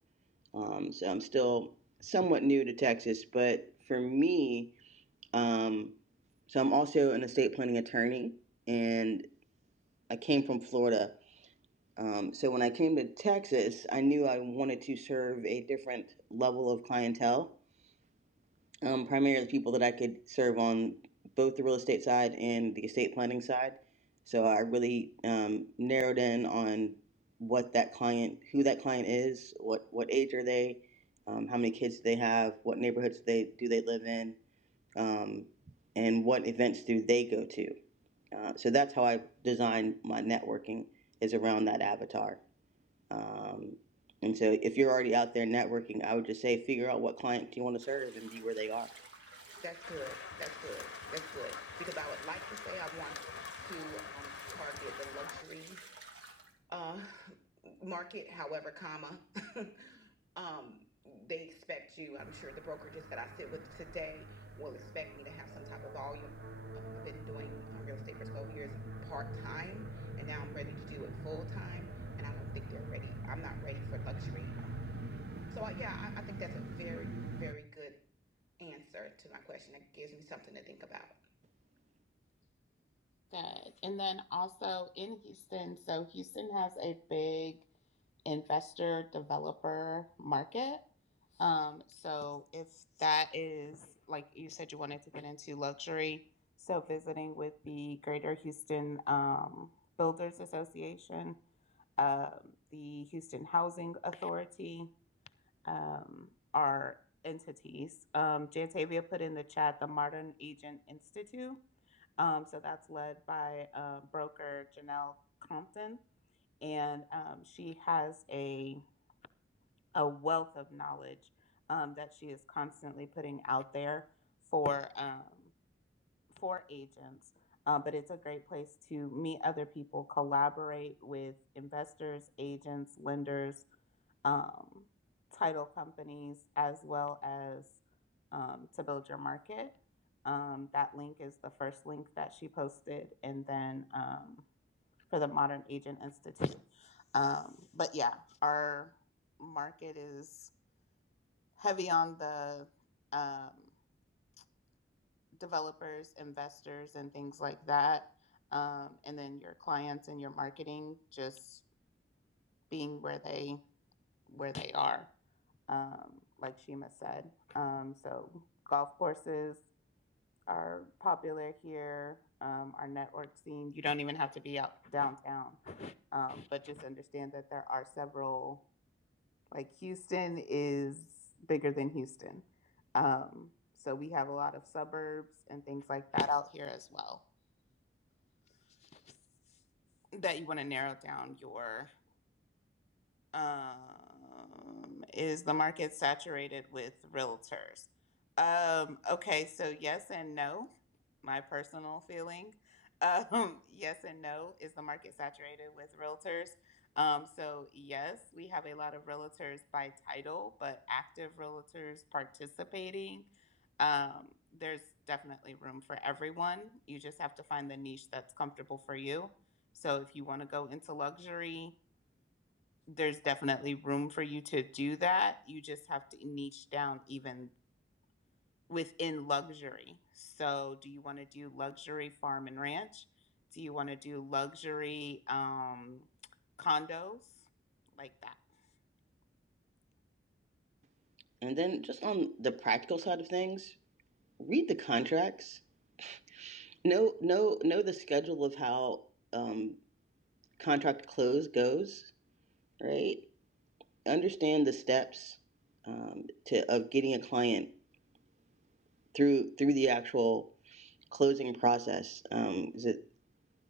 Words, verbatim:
Um, so I'm still somewhat new to Texas, but for me, um, so I'm also an estate planning attorney, and I came from Florida. Um, so when I came to Texas, I knew I wanted to serve a different level of clientele, um, primarily people that I could serve on both the real estate side and the estate planning side. So I really um, narrowed in on what that client, who that client is, what, what age are they, um, how many kids do they have, what neighborhoods they do they live in, um, and what events do they go to. Uh, so that's how I designed my networking, is around that avatar. Um, and so if you're already out there networking, I would just say figure out what client do you want to serve and be where they are. That's good. That's good. That's good. Because I would like to say I want to um, target the luxury uh, market. However, comma, um, they expect you. I'm sure the brokerages that I sit with today will expect me to have some type of volume. Um, I've been doing um, real estate for twelve years part time, and now I'm ready to do it full time. And I don't think they're ready. I'm not ready for luxury. So uh, yeah, I, I think that's a very, very good answer to my question. That gives me something to think about. Good. And then also in Houston, so Houston has a big investor developer market. Um, so if that is, like you said, you wanted to get into luxury, so visiting with the Greater Houston um, Builders Association, uh, the Houston Housing Authority, um, are entities. Um, Jantavia put in the chat the Modern Agent Institute. Um, so that's led by uh, broker Janelle Compton, and um, she has a a wealth of knowledge um, that she is constantly putting out there for um, for agents. Uh, but it's a great place to meet other people, collaborate with investors, agents, lenders, um, title companies, as well as um, to build your market. Um, that link is the first link that she posted, and then um, for the Modern Agent Institute. Um, but yeah, our market is heavy on the um, developers, investors, and things like that. Um, and then your clients and your marketing just being where they where they are, um, like Shima said. Um, so golf courses are popular here. Um, our network scene, you don't even have to be out downtown, um, but just understand that there are several, like Houston is bigger than Houston. Um, so we have a lot of suburbs and things like that out here as well, that you want to narrow down your, um, is the market saturated with realtors? Um, okay, so yes and no, my personal feeling. Um, yes and no, is the market saturated with realtors? Um, so yes, we have a lot of realtors by title, but active realtors participating, um, there's definitely room for everyone. You just have to find the niche that's comfortable for you. So if you want to go into luxury, there's definitely room for you to do that. You just have to niche down even within luxury. So do you want to do luxury farm and ranch? Do you want to do luxury um, condos? Like that. And then just on the practical side of things, read the contracts. Know, know, know the schedule of how um, contract close goes, right? Understand the steps um, to of getting a client through through the actual closing process. Um, is it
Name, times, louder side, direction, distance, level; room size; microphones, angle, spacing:
voice 1, 0.5-1.7 2.0-3.6 3.9-4.7 5.3-5.9 6.5-8.3 8.7-9.3 10.1-11.1 12.0-17.5 18.8-21.0 21.4-23.7 24.3-26.9 27.4-30.8 31.3-34.4 34.9-35.5 36.0-37.8 38.3-40.9 41.2-42.4 43.1-43.8 44.2-48.9 241.4-243.7 244.4-245.6 246.0-249.0 249.3-249.7 250.6-252.1 252.8-253.2 254.1-255.4 255.8-257.7 259.1-263.0, right 3 dB, 40° right, 0.5 m, -31 dB
Bathtub (filling or washing), 47.7-56.5, right 3 dB, 80° right, 2.8 m, -54 dB
voice 2, 49.6-55.8 56.7-57.4 57.6-60.8 61.0-66.4 66.7-75.0 75.5-77.9 78.6-81.1, equal, 20° right, 1.7 m, -47 dB
sound 1, 49.8-55.4, left 6 dB, 90° left, 0.7 m, -45 dB
sound 2, 62.2-77.5, right 1 dB, 60° right, 0.8 m, -44 dB
voice 3, 83.3-87.6 88.3-90.8 91.4-92.7 93.0-96.2 96.7-99.7 100.0-101.3 102.0-104.9 105.6-106.9 107.2-111.6 112.2-115.1 115.5-116.0 116.6-118.8 119.9-121.2 121.7-124.0 124.5-125.5 126.4-127.2 127.7-133.5 134.2-134.9 135.3-137.6 138.3-139.7 140.2-144.4 145.1-148.9 149.4-150.3 151.6-152.7 153.1-153.7 155.4-158.0 158.5-161.6 162.7-163.6 164.3-165.1 165.7-169.6 170.5-178.6 179.5-181.1 181.5-182.4 182.9-183.5 183.8-187.2 190.1-191.9 193.3-197.7 198.4-200.7 201.2-202.5 203.0-206.5 207.0-213.2 213.8-214.3 214.6-214.8 215.1-219.3 219.8-221.7 222.9-227.5 228.7-233.0 233.5-236.1 236.6-237.2 238.0-238.3, left 4 dB, 40° left, 0.6 m, -37 dB
13.5 x 12.0 x 3.8 m
head